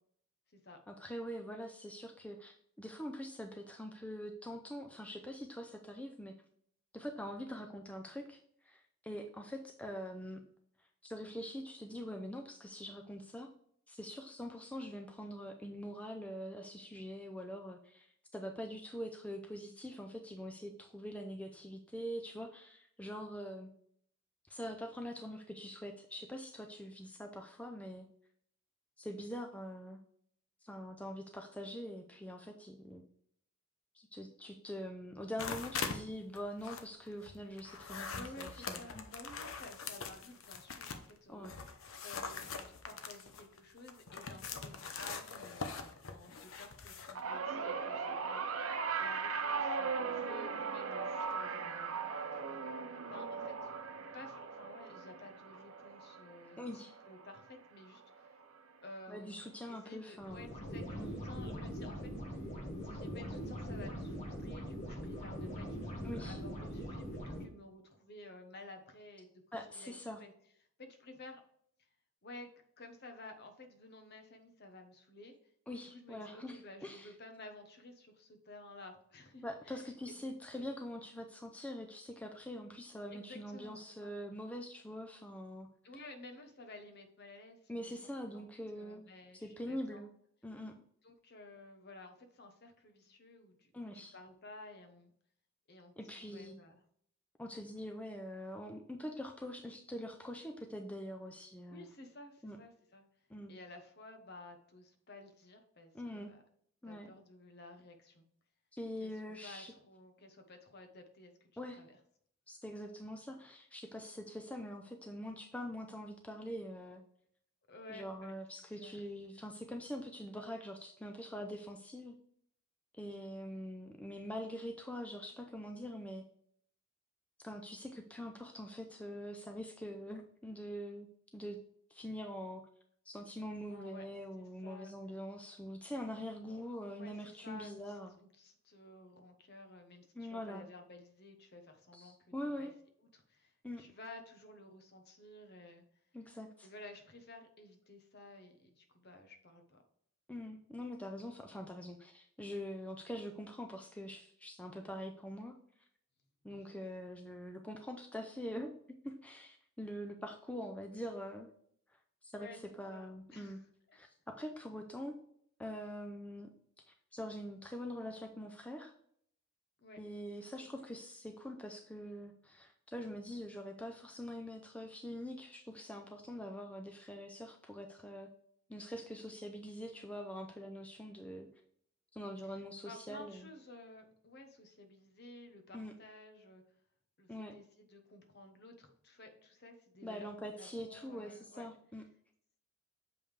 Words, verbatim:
C'est ça. Après, ouais, voilà, c'est sûr que des fois, en plus, ça peut être un peu tentant. Enfin, je sais pas si toi, ça t'arrive, mais des fois, tu as envie de raconter un truc et en fait, hem, tu réfléchis, tu te dis: «Ouais, mais non, parce que si je raconte ça, c'est sûr cent pour cent je vais me prendre, une morale, heu, à ce sujet ou alors, heu, ça va pas du tout être, positif». En fait, ils vont essayer de trouver la négativité, tu vois? Genre, heu, ça va pas prendre la tournure que tu souhaites. Je sais pas si toi, tu vis ça parfois, mais c'est bizarre, heu, enfin, tu as envie de partager et puis en fait, ils tu te tu te, mmh, au dernier moment, tu te dis: «Bah, non, parce qu'au final, je sais très bien comment ça va Ouais, c'est finir». ça. Bah, oui, oui, ça ça m'arrive bien sûr, en fait, heu Ouais. heu, bah, de partager quelque chose et d'un coup on me dit: «Ah oui, heu, ben, j'ai peur que si je le dis et que j'ai pas la réponse, que je vais être mal vue». Tu as envie de enfin, en fait, pas f enfin, ouais, j'ai pas de réponse, heu, Oui, type, heu, parfaite, mais juste, bah, du hem, soutien un peu, essayer de ouais, enfin, c'est ça, du soutien. Je me dis: «En fait, si j'ai pas de soutien, ça va me frustrer, du coup, je préfère ne pas du tout, heu, oui, aborder le sujet plutôt que me retrouver, heu, mal après et de bah, continuer c'est avec ça. ça». En fait, je préfère, ouais, c comme ça va en fait, venant de ma famille, ça va me saouler. Du coup, Oui, je me voilà. dis: «OK, bah, je veux pas m'aventurer sur ce terrain-là». Bah, parce que tu Et sais très bien comment tu vas te sentir et tu sais qu'après, en plus, ça va mettre une exactement, c'est ambiance, ça. heu, mauvaise, tu vois? Enfin, Ouais, même eux, ça va les mettre mal à l'aise mais c'est s'ils ça, entendent, donc heu, heu, bah, je c'est suis pas pénible. bien. Mmh mh. Donc heu, voilà, en fait, c'est un cercle vicieux où tu tu Oui parles pas et on et on te et dit: «Ouais, puis, bah». on te dit ouais, heu, on on peut te le reproch te le reprocher peut-être d'ailleurs aussi, heu, Oui, c'est ça, c'est mmh, ça, c'est ça. mmh, Et à la fois, bah, tu oses pas le dire parce que, mmh, bah, tu as ouais peur de la réaction, qu'elle et soit heu, je pas sais trop qu'elle soit pas trop adaptée à ce que tu ouais, traverses. c'est exactement ça. Je sais pas si ça te fait ça, mais en fait, moins tu parles, moins tu as envie de parler, heu, Ouais, genre, ouais, heu, parce c'est que ça. tu enfin, c'est comme si un peu tu te braques, genre tu te mets un peu sur la défensive et Mmh. hem, mais malgré toi, genre, je sais pas comment dire, mais enfin, tu sais que peu importe en fait, heu, ça risque, heu, de de finir en sentiments En ouais, mauvais c'est ou ça. mauvaise ambiance ou tu sais, un arrière-goût, heu, une Ouais, c'est amertume ça, une bizarre. petite une petite, heu, rancœur, heu, même si tu vas pas la Voilà. verbaliser, tu vas faire semblant que Ouais, tu es ouais. passé outre, Mmh. tu vas toujours le ressentir et et Exact. voilà, je préfère éviter ça et et du coup, bah, je parle pas. Mmh. Non, mais t'as raison, enfin enfin, tu raison. Je en tout cas, je comprends parce que j c'est un peu pareil pour moi. Donc heu, je je comprends tout à fait, heu, le le parcours, on va dire, heu, c'est vrai que Ouais, c'est c'est ça. pas mmh. Après pour autant, hem, genre j'ai une très bonne relation avec mon frère Ouais, et ça je trouve que c'est cool parce que, tu vois, je me dis: «J'aurais pas forcément aimé être, fille unique». Je trouve que c'est important d'avoir, heu, des frères et sœurs pour être, heu, ne serait-ce que sociabiliser, tu vois? Avoir un peu la notion de son environnement bah, plein social, de heu choses, heu, ouais, sociabiliser, le mmh, partage, heu, le fait ouais, d'essayer de comprendre l'autre, tout fait tout ça, c'est des bah, valeurs que tu l'empathie et tout, apprends, ouais, heu, c'est ouais. ça. Mmh.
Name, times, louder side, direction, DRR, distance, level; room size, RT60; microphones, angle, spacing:
voice 1, 0.9-6.3 6.9-10.4 11.0-13.5 13.9-23.7 24.5-28.1 29.0-30.0 30.6-33.0 33.9-39.1 41.3-41.6 56.6-56.9 59.1-60.5 60.9-61.1 66.0-66.4 69.5-70.2 75.7-77.1 79.4-85.7 87.7-89.0 89.4-90.1 90.4-90.7 93.7-94.1 96.0-96.5 97.4-101.9 102.4-102.6 103.3-103.5 105.9-106.3 106.8-107.1 108.7-109.7 111.6-111.8 112.5-117.0 117.9-122.2 123.0-126.2 127.4-131.1 131.3-131.6 131.9-132.6 133.1-138.1 140.1-140.6 141.9-142.7 143.6-143.8 146.1-146.7 150.3-155.6 156.4-158.7 159.0-161.5 161.9-163.6 163.9-165.1 165.6-166.5 166.9-168.9 170.0-178.3 178.7-181.5 182.1-183.5 185.7-185.9 187.3-187.5 190.0-192.0, equal, 5° left, 3 dB, 0.5 m, -44 dB
sound 1, 35.4-36.0 36.4-41.1 41.4-47.2, left 5 dB, 75° left, 0.8 m, -43 dB
voice 2, 38.1-41.6 42.0-48.6 49.0-52.0 52.3-52.4 53.0-53.7 54.1-58.3 58.8-62.5 62.8-69.9 70.2-70.3 70.8-71.4 72.2-75.3 75.8-80.7 83.1-84.1 85.8-88.4 88.7-90.1 91.0-95.1 95.7-96.8 101.7-103.0 103.5-106.4 106.8-108.2 109.0-109.1 109.4-111.5 111.8-112.0 117.7-118.3 118.8-119.0 123.0-123.3 133.7-134.0 134.4-134.9 136.5-136.6 136.9-142.2 142.6-142.7 143.1-145.8 146.6-149.8 156.5-156.8 162.4-163.6 163.9-164.0 169.8-170.0 170.4-170.5 170.9-171.0 182.5-186.6 187.2-190.3 190.6-191.7, left 2 dB, 50° left, 5 dB, 1.0 m, -54 dB
Guitar Noise snd, 47.2-57.6 57.9-58.3 59.5-59.6, right 5 dB, 85° right, 0.7 m, -39 dB
sound 2, 60.2-67.4, equal, 35° left, 1.2 m, -42 dB
7.0 x 5.3 x 3.2 m, 0.64 s
head